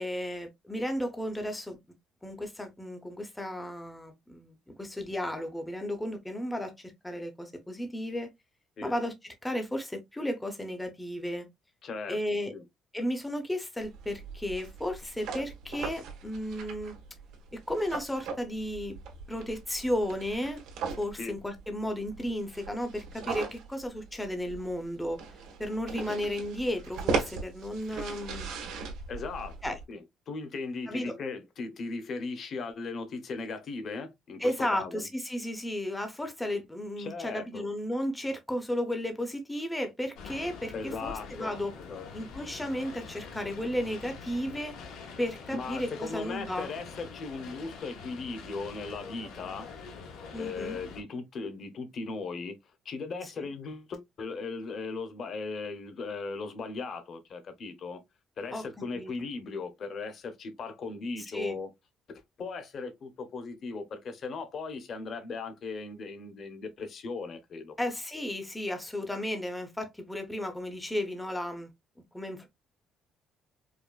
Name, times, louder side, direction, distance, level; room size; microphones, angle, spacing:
voice 1, 0.0-1.8 2.2-8.3 8.8-11.5 12.1-12.5 12.9-16.9 17.7-19.0 19.3-20.6 21.0-25.2 25.6-28.4 29.6-29.8 30.9-31.1 34.4-41.7 42.1-44.7 45.2-46.7 50.3-50.8 53.4-53.5 58.5-59.1 61.2-61.6 67.8-71.7 72.1-72.5, left 1 dB, 5° left, 0.6 m, -34 dB
voice 2, 11.8-12.2 12.5-12.6 21.2-21.3 29.1-35.1 37.0-37.7 40.7-42.1 45.5-49.7 50.3-52.6 52.8-58.0 58.4-61.7 62.1-67.8, left 4 dB, 40° left, 0.8 m, -38 dB
sound 1, 13.8-29.8, right 5 dB, 90° right, 1.3 m, -39 dB
sound 2, 40.2-51.0, left 5 dB, 80° left, 1.3 m, -45 dB
4.9 x 2.4 x 2.3 m
cardioid pair, 175°, 0 cm